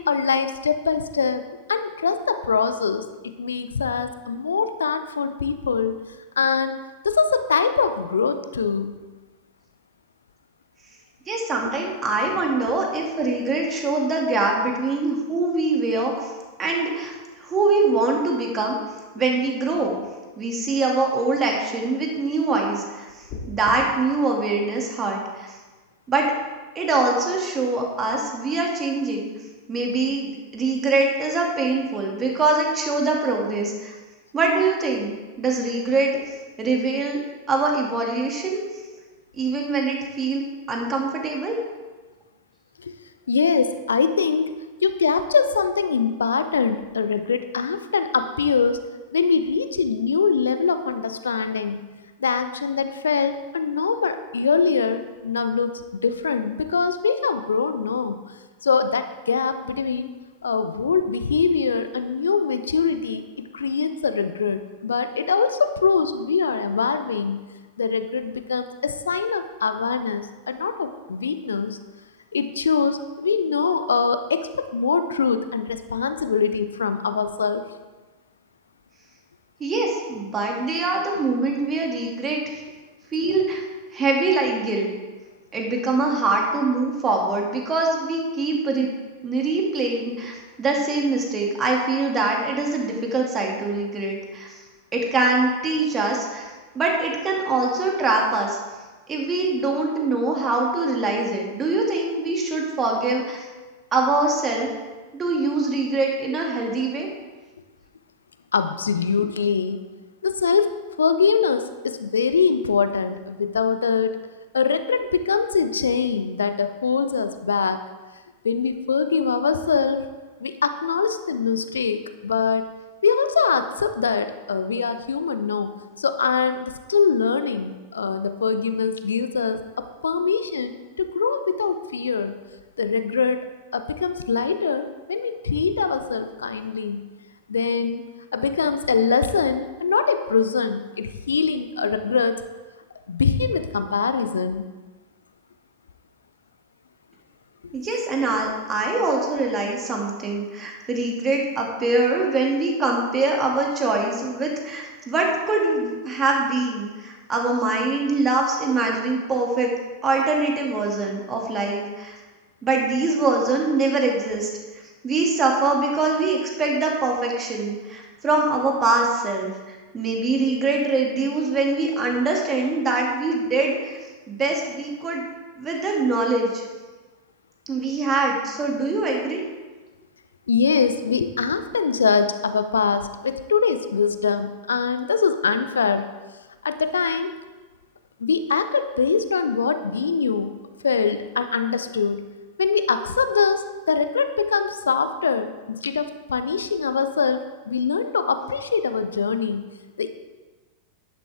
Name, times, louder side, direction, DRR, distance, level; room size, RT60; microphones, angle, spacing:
voice 1, 0.0-1.4 1.7-6.0 6.4-6.8 7.0-8.9 11.6-11.7 18.1-18.4 42.8-42.9 43.3-44.5 44.8-48.8 49.1-51.8 52.2-58.2 58.6-60.1 60.4-67.4 67.8-71.8 72.3-77.6 108.5-109.8 110.2-110.7 111.0-114.2 114.5-117.8 118.4-120.1 120.4-122.7 123.0-125.7 126.0-132.3 132.8-133.4 133.7-137.0 137.5-138.0 138.3-142.4 143.1-144.6 147.6-147.7 180.5-186.1 186.6-187.4 188.2-190.5 190.8-192.2 192.6-199.6 200.0-200.1, left 6 dB, 70° left, 12 dB, 0.6 m, -23 dB
voice 2, 11.3-16.3 16.6-17.1 17.4-18.8 19.1-19.9 20.4-23.1 23.5-25.5 26.1-26.3 26.7-29.3 29.7-33.9 34.3-36.1 36.6-37.2 37.5-38.6 39.4-41.5 79.6-82.4 83.1-83.6 83.9-84.9 85.5-88.9 89.2-94.5 94.9-96.4 96.7-98.6 99.1-103.4 103.9-104.7 105.1-107.1 147.7-159.7 160.0-162.2 162.6-164.5 165.0-174.0 174.3-175.2 175.6-176.6 177.7-179.4, right 3 dB, 20° right, 0 dB, 2.4 m, -23 dB
sound 1, 23.3-23.8, left 4 dB, 40° left, 2.3 m, -35 dB
11.0 x 10.0 x 3.6 m, 1.2 s
figure-of-eight pair, 90°, 0 cm